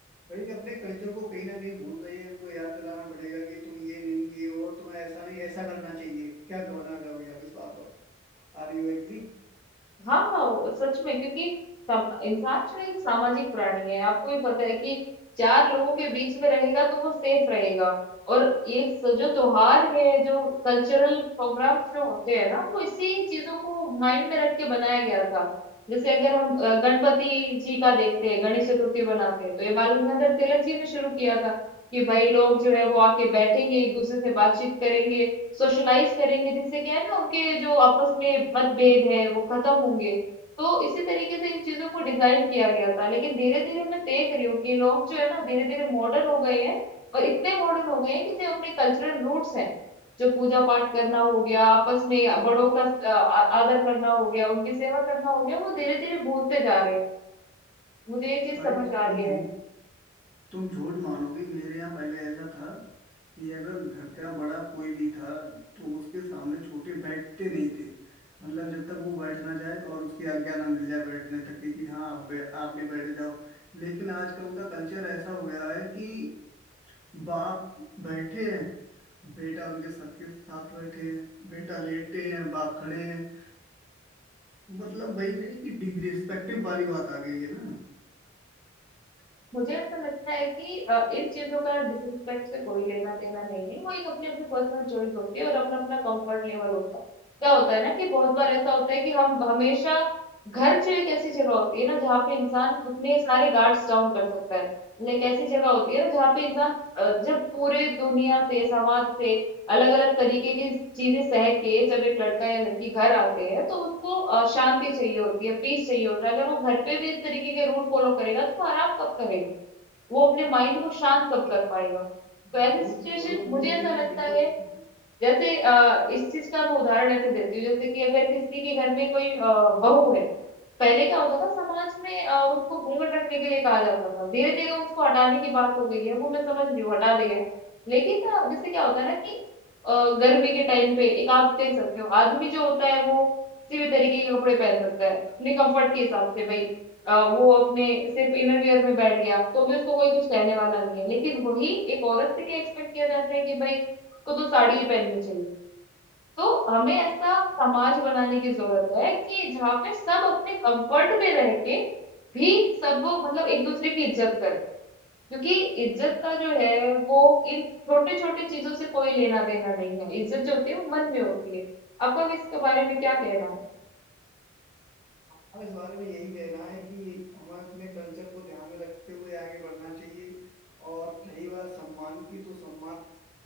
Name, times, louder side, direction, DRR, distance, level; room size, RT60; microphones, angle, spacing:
voice 1, 0.3-7.9 8.5-9.3 58.6-59.5 60.5-62.8 63.4-68.1 68.4-76.3 77.1-78.7 79.2-83.5 84.7-87.8 121.4-121.5 122.7-124.7 175.5-180.4 180.8-182.9, equal, 10° right, -9 dB, 0.7 m, -35 dB
voice 2, 10.0-11.5 11.9-15.0 15.4-17.9 18.3-25.5 25.9-31.5 31.9-35.3 35.5-40.2 40.6-46.7 47.1-49.7 50.2-57.0 58.1-59.4 89.5-96.8 97.4-100.0 100.5-104.6 105.0-109.4 109.7-119.5 120.1-122.0 122.5-124.5 125.2-130.3 130.8-137.4 137.9-139.4 139.8-143.2 143.7-146.6 147.0-153.8 154.3-155.5 156.4-161.8 162.3-164.6 165.3-171.6 172.0-173.5, left 1 dB, 25° left, -7 dB, 1.0 m, -23 dB
2.7 x 2.4 x 2.4 m, 0.90 s
head